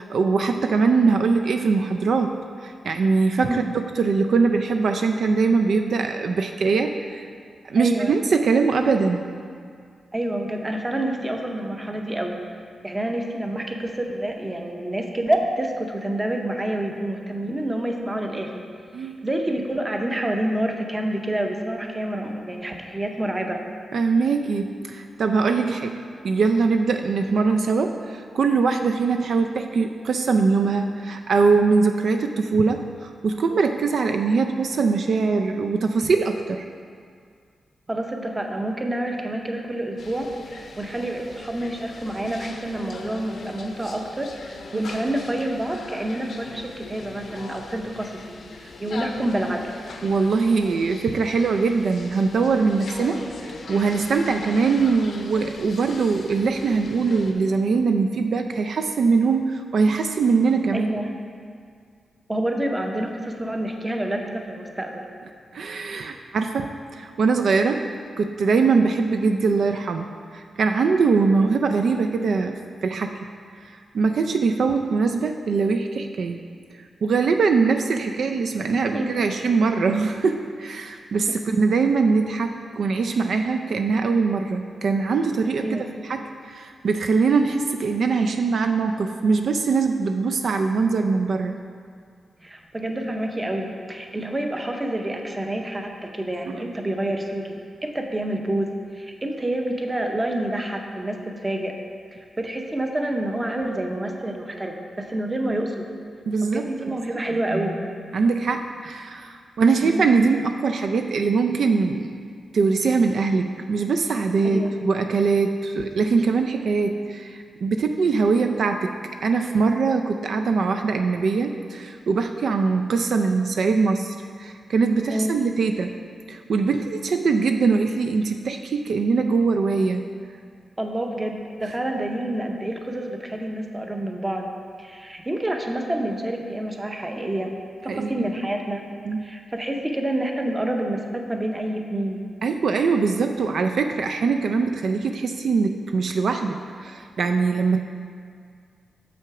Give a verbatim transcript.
وحتى كمان هقولك ايه في المحاضرات، يعني فاكرة مم. الدكتور اللي كنا بنحبه عشان كان دايما بيبدأ بحكاية، مش ايوه بننسى كلامه أبدا. ايوه بجد، انا فعلا نفسي اوصل للمرحله دي قوي. يعني انا نفسي لما احكي قصه نا- يعني الناس كده تسكت وتندمج معايا ويبقوا مهتمين ان هم يسمعوا للاخر، زي اللي بيكونوا قاعدين حوالين نار في كامب كده وبيسمعوا حكايه مرعبه، يعني حكايات مرعبه. فهماكي. طب هقولك حاجة، يلا نبدأ نتمرن سوا، كل واحدة فينا تحاول تحكي قصة من يومها أو من ذكريات الطفولة، وتكون مركزة على إن هي توصل مشاعر وتفاصيل أكتر. خلاص اتفقنا، ممكن نعمل كمان كده كل اسبوع ونخلي بقية صحابنا يشاركوا معانا بحيث ان الموضوع يبقى ممتع اكتر. وكمان نقيم بعض كاننا في ورشه كتابه مثلا او سرد قصصي، ونحكم بالعدل. والله فكرة حلوة جدا، هنطور من نفسنا وهنستمتع كمان، و- وبرضو اللي احنا هنقوله لزمايلنا من فيدباك هيحسن منهم وهيحسن مننا كمان. ايوه، وهو برضه يبقى عندنا قصص نقعد نحكيها لاولادنا في المستقبل. عارفة، وأنا صغيرة كنت دايما بحب جدي الله يرحمه، كان عنده موهبة غريبة كده في الحكي، ما كانش بيفوت مناسبة إلا ويحكي حكاية، وغالبا نفس الحكاية اللي سمعناها قبل كده عشرين مرة. بس كنا دايما نضحك ونعيش معاها كأنها أول مرة، كان عنده طريقة كده في ايوه الحكي بتخلينا نحس كأننا عايشين معاه الموقف، مش بس ناس بتبص على المنظر من بره. بجد فهماكي قوي، اللي هو يبقى حافظ الرياكشنات حتى كده، يعني امتى بيغير صوته، امتى بيعمل بوز، امتى يرمي كده لاين يضحك والناس تتفاجئ، وتحسي مثلا ان هو عامل زي الممثل المحترف بس من غير ما يقصد. فبجد دي بالظبط، موهبة حلوة قوي. عندك حق. وانا شايفة ان دي من اقوى الحاجات اللي ممكن تورثيها من اهلك، مش بس عادات ايوه واكلات لكن كمان حكايات بتبني الهوية بتاعتك. انا في مرة كنت قاعدة مع واحدة اجنبية وبحكي عن قصة من صعيد مصر كانت بتحصل مم. لتيتا، والبنت دي اتشدت جدا وقالت لي انتي بتحكي كأننا جوه رواية. الله، بجد ده فعلا دليل ان قد ايه القصص بتخلي الناس تقرب من بعض. يمكن عشان مثلا بنشارك فيها مشاعر حقيقية، تفاصيل حقيقي. من حياتنا، فتحسي كده ان احنا بنقرب المسافات ما بين اي اتنين. ايوه ايوه بالظبط، وعلى فكرة احيانا كمان بتخليكي تحسي انك مش لوحدك، يعني لما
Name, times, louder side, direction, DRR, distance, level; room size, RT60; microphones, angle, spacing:
voice 1, 0.0-7.3 7.7-9.3 18.9-19.2 23.9-25.9 26.2-36.7 44.7-44.9 50.0-60.9 65.5-67.9 68.2-70.1 70.3-73.3 73.6-76.4 76.8-85.8 86.0-91.5 96.5-96.6 106.3-107.0 108.1-112.1 112.5-118.9 119.2-125.9 126.3-130.0 137.9-138.3 139.1-139.3 142.4-147.8, right 4 dB, 65° right, 5 dB, 0.3 m, -22 dB
voice 2, 7.8-8.2 10.1-12.4 12.8-18.6 19.0-23.6 25.6-25.8 37.9-48.4 48.8-49.7 53.2-53.3 60.7-61.1 62.3-65.1 71.4-71.5 78.9-79.1 85.6-85.9 92.4-97.5 97.8-101.7 102.4-105.9 106.4-107.8 109.8-110.1 114.4-114.7 125.1-125.3 130.8-134.5 134.8-137.5 137.8-138.8 139.2-142.2, right 1 dB, 15° right, 3 dB, 0.7 m, -28 dB
sound 1, 40.0-57.3, left 3 dB, 65° left, 0.7 m, -40 dB
6.8 x 6.0 x 4.7 m, 2.1 s
wide cardioid pair, 120°, 0 cm